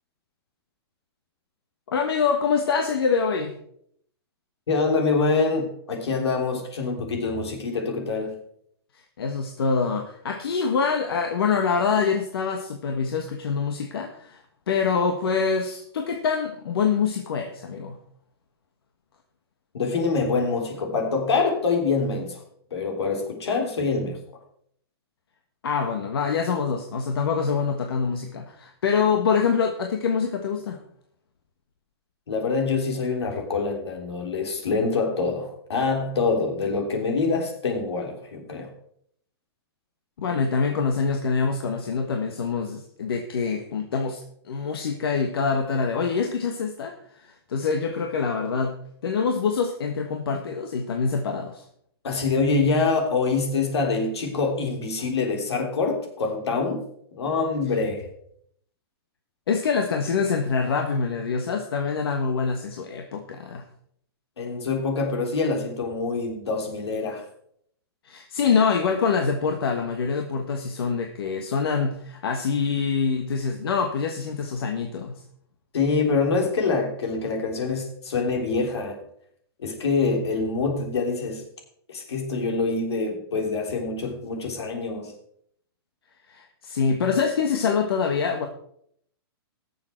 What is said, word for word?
Hola amigo, ¿cómo estás el día de hoy? ¿Qué onda, mi buen? Aquí andamos escuchando un poquito de musiquita, ¿tú qué tal? Eso es todo. Aquí igual, ah, bueno, la verdad ayer estaba súper viciado escuchando música, pero pues, ¿tú qué tan buen músico eres, amigo? Defíneme buen músico. Para tocar estoy bien menso, pero para escuchar soy el mejor. Ah, bueno, no, ya somos dos, o sea, tampoco soy bueno tocando música. Pero, por ejemplo, ¿a ti qué música te gusta? La verdad yo sí soy una rocola andando, les, le entro a todo, a todo. De lo que me digas tengo algo, yo creo. Bueno, y también con los años que nos íbamos conociendo, también somos de que juntamos música y cada rato era de, oye, ¿ya escuchaste esta? Entonces yo creo que la verdad, tenemos gustos entre compartidos y también separados. Así de, oye, ¿ya oíste esta del chico invisible de Sarkort con Town? Hombre, Es que las canciones entre rap y melodiosas también eran muy buenas en su época. en su época, pero sí ya la siento muy dos milera. Sí, no, igual con las de Porta, la mayoría de Porta sí son de que suenan así, tú dices, no, pues ya se sienten esos añitos. Sí, pero no es que la, que, la que la canción es- suene vieja, es que el mood ya dices, es que esto yo lo oí de, pues, de hace muchos muchos años. Sí, pero ¿sabes quién se salva todavía? Bueno,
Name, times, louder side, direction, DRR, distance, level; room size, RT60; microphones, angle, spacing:
voice 1, 1.9-3.5 9.2-18.0 25.6-30.8 40.2-51.6 59.5-63.6 68.0-75.2 86.3-88.5, left 5 dB, 65° left, 4 dB, 1.4 m, -25 dB
voice 2, 4.7-8.3 19.7-22.4 22.7-24.2 32.3-38.7 52.0-56.8 57.1-58.1 64.4-67.2 75.7-79.0 79.6-81.4 81.9-85.1, left 4 dB, 90° left, 3 dB, 3.4 m, -25 dB
17.5 x 7.1 x 4.5 m, 0.68 s
hypercardioid pair, 170°, 13 cm